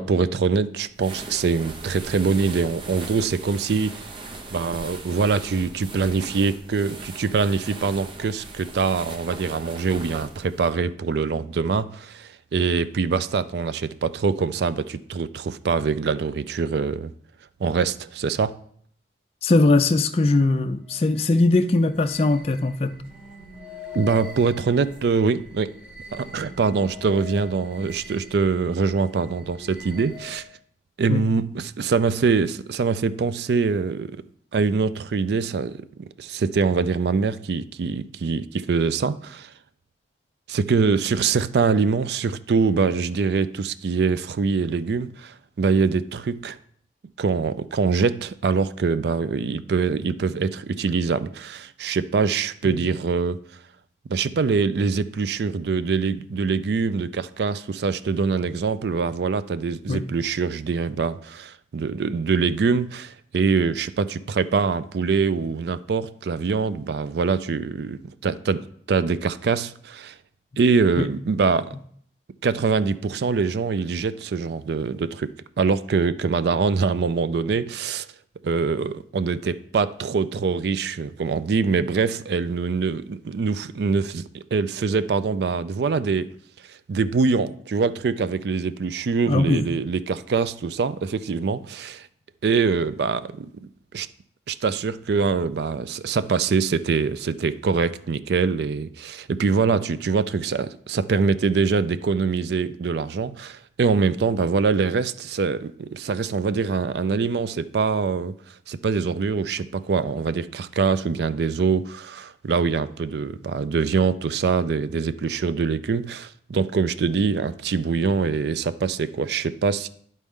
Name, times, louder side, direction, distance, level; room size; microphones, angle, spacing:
voice 1, 0.0-4.0 4.5-17.1 17.6-18.6 23.9-25.7 26.1-30.4 31.0-34.1 34.5-39.5 40.5-46.6 47.2-53.4 54.1-70.1 70.6-71.7 72.4-75.3 75.6-78.1 78.4-86.3 86.9-92.1 92.4-94.1 94.5-108.3 108.7-119.9, right 5 dB, 70° right, 0.4 m, -24 dB
sound 1, 0.9-10.8, right 3 dB, 30° right, 0.6 m, -39 dB
voice 2, 19.4-22.9 31.1-31.2 52.6-52.8 59.9-60.1 71.0-71.1 89.3-89.7, left 2 dB, 35° left, 0.4 m, -20 dB
sound 2, 20.8-30.6, left 3 dB, 10° right, 1.0 m, -43 dB
11.5 x 4.2 x 3.6 m
head